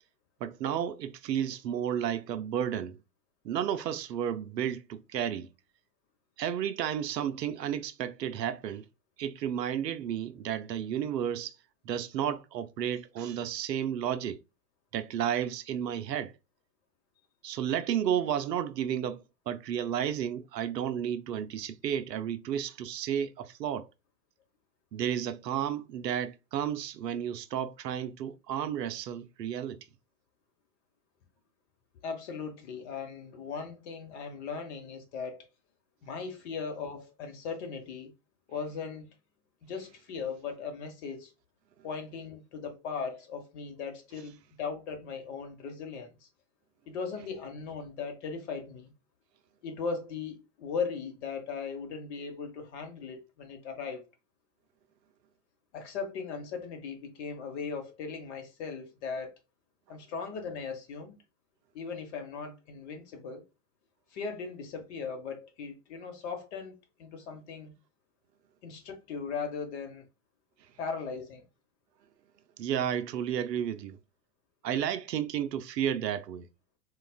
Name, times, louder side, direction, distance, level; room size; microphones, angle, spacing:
voice 1, 0.4-3.0 3.4-5.5 6.4-8.8 9.2-11.5 11.8-14.4 14.9-16.3 17.4-23.9 24.9-29.8 72.6-74.0 74.6-76.5, right 9 dB, 80° right, 0.6 m, -32 dB
voice 2, 32.0-35.5 36.0-38.1 38.5-39.1 39.6-41.3 41.8-46.3 46.9-48.9 49.6-54.0 55.7-59.3 59.9-61.2 61.7-63.4 64.1-67.7 68.6-70.1 70.8-71.4, left 5 dB, 45° left, 1.1 m, -38 dB
4.0 x 2.4 x 2.3 m
hypercardioid pair, 120°, 49 cm